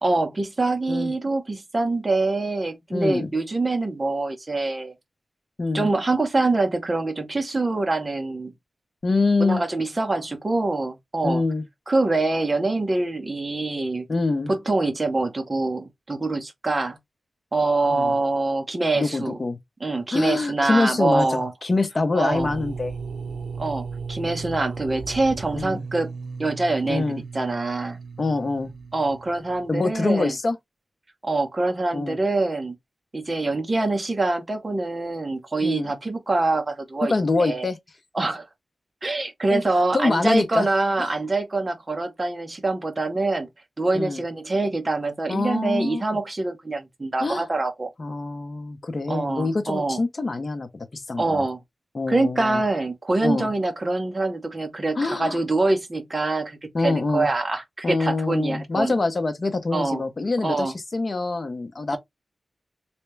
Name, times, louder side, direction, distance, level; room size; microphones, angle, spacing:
voice 1, 0.0-4.9 5.7-8.5 9.4-11.4 11.9-14.1 14.5-17.0 17.5-19.4 19.8-21.5 22.1-22.5 23.6-27.1 27.3-28.0 28.9-30.3 31.2-32.8 33.1-37.7 38.1-38.5 39.0-43.5 43.8-47.9 49.1-50.0 51.2-51.6 52.1-58.9 59.7-60.0 60.4-60.7, right 2 dB, 30° right, 0.9 m, -25 dB
voice 2, 2.9-3.3 5.6-5.9 9.0-9.6 11.2-11.6 14.1-14.5 17.9-18.1 18.9-19.6 20.1-22.9 25.5-25.8 26.9-27.2 28.2-28.7 29.7-30.6 31.9-32.2 35.6-35.9 37.1-37.8 39.5-39.6 39.9-40.7 41.0-41.1 43.9-44.2 45.3-46.0 47.2-47.5 48.0-51.4 51.9-52.6 53.2-53.5 55.0-55.4 56.7-57.3 57.8-62.0, left 3 dB, 40° left, 0.8 m, -25 dB
sound 1, 22.3-30.0, right 5 dB, 80° right, 0.5 m, -36 dB
3.3 x 2.8 x 3.1 m
wide cardioid pair, 140°, 0 cm